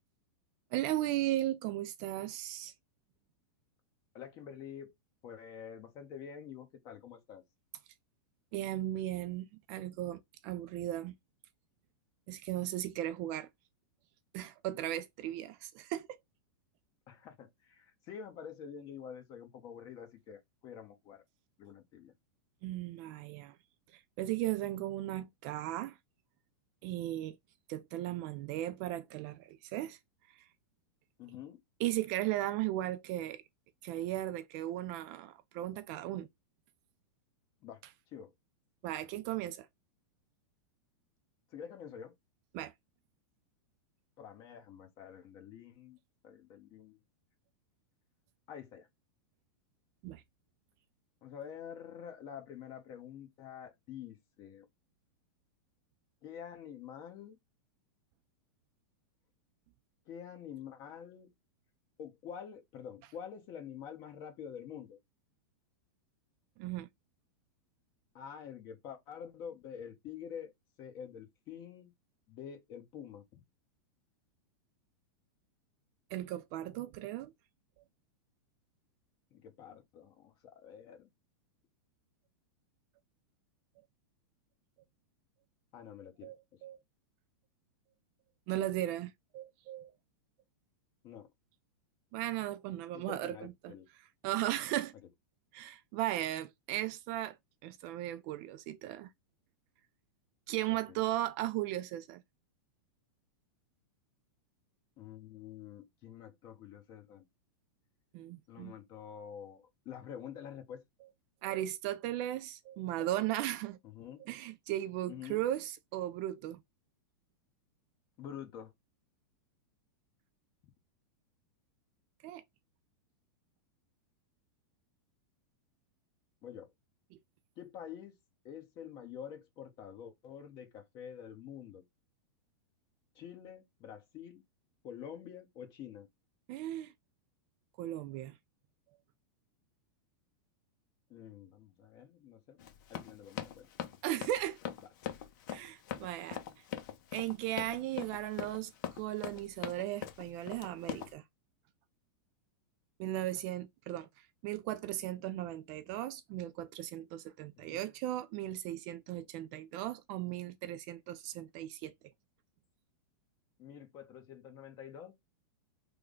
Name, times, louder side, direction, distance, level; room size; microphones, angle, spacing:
voice 1, 0.7-2.7 8.5-11.1 12.3-13.5 14.3-16.2 22.6-23.5 23.9-26.0 26.8-27.4 27.7-30.0 31.8-33.4 33.8-36.3 38.8-39.7 42.5-42.7 50.0-50.2 66.6-66.9 76.1-77.3 86.2-86.4 86.6-86.8 88.5-89.9 92.1-93.7 94.2-94.9 95.5-97.4 97.6-99.1 100.5-102.2 108.1-108.7 111.4-113.8 114.2-116.6 122.2-122.4 136.5-136.9 137.8-138.3 144.0-144.6 145.5-146.4 147.1-151.2 153.0-154.1 154.4-161.9, right 14 dB, 40° right, 0.4 m, -36 dB
voice 2, 4.1-4.9 5.2-7.4 17.1-21.2 21.6-22.1 31.2-31.6 37.6-37.8 38.1-38.3 41.5-42.1 44.2-46.0 46.2-47.0 48.5-48.9 51.2-54.7 56.2-57.4 60.1-61.3 62.0-65.0 68.1-70.5 70.8-71.9 72.3-73.4 79.3-81.1 85.7-86.6 91.0-91.3 92.9-93.9 100.7-101.0 105.0-107.2 108.5-110.8 113.8-114.2 115.1-115.4 118.2-118.7 126.4-126.7 127.6-128.1 128.4-131.8 133.1-134.4 134.8-136.1 141.1-142.6 142.9-143.7 146.2-146.3 157.6-157.9 163.6-165.1, left 8 dB, 35° left, 1.0 m, -47 dB
Run, 142.6-151.1, left 10 dB, 55° left, 0.7 m, -41 dB
3.3 x 2.1 x 3.6 m
supercardioid pair, 145°, 12 cm